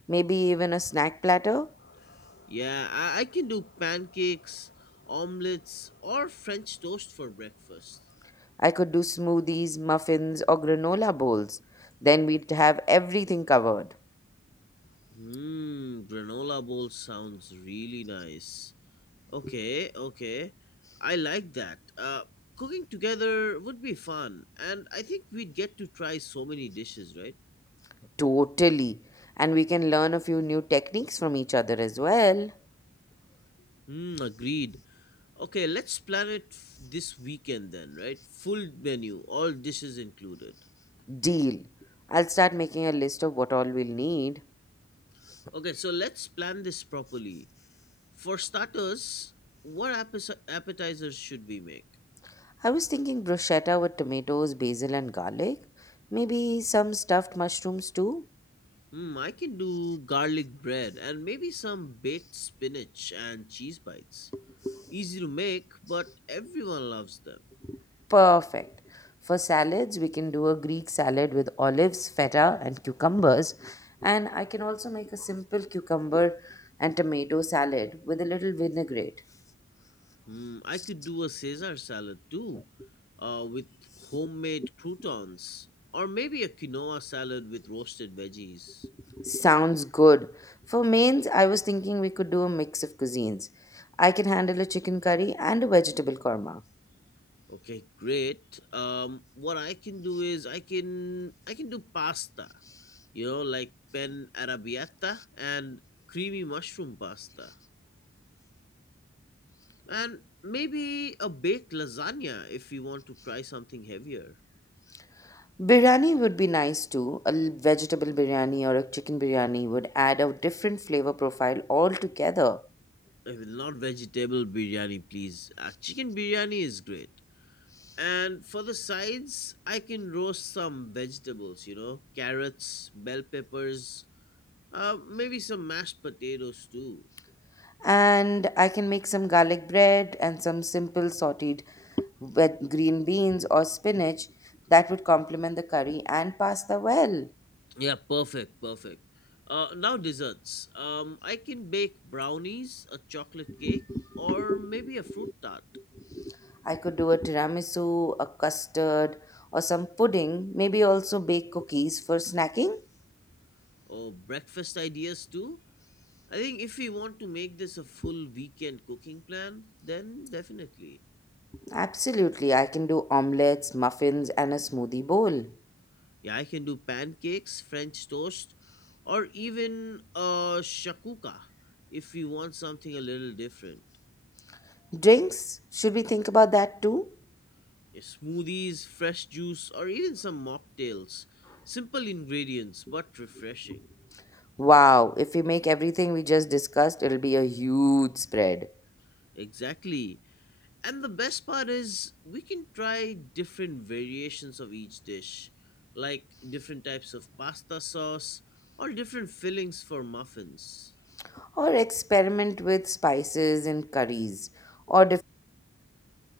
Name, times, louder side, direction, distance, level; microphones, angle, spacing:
voice 1, 0.1-1.7 8.6-11.6 12.0-13.9 28.2-29.0 29.4-32.5 41.1-41.6 42.1-44.4 52.6-55.6 56.1-58.2 64.3-64.8 67.7-67.8 68.1-69.0 69.3-76.5 76.8-79.1 89.2-93.5 93.7-96.6 115.6-122.6 137.8-141.6 142.0-144.3 144.7-147.3 153.6-154.0 154.3-154.6 155.2-155.3 156.1-156.3 156.6-159.2 159.5-162.8 171.7-175.5 184.9-187.1 194.6-198.7 211.3-214.5 214.9-215.2, left 1 dB, 15° left, 4.3 m, -25 dB
voice 2, 2.0-8.1 15.1-18.7 19.3-20.5 21.0-22.3 22.6-27.3 33.9-34.8 35.4-40.5 45.5-47.5 48.2-49.3 49.6-51.8 58.9-64.3 64.9-67.4 80.3-82.6 83.2-83.7 84.0-85.7 85.9-88.9 97.5-102.5 103.1-105.8 106.1-107.5 109.9-114.3 123.3-127.1 128.0-134.0 134.7-137.0 147.8-149.0 149.5-153.8 154.2-155.6 163.9-165.6 166.3-171.0 176.2-178.5 179.0-181.5 181.9-183.8 187.9-191.2 191.7-193.8 199.4-200.2 200.8-205.5 205.9-208.4 208.8-210.9, left 3 dB, 50° left, 3.0 m, -34 dB
head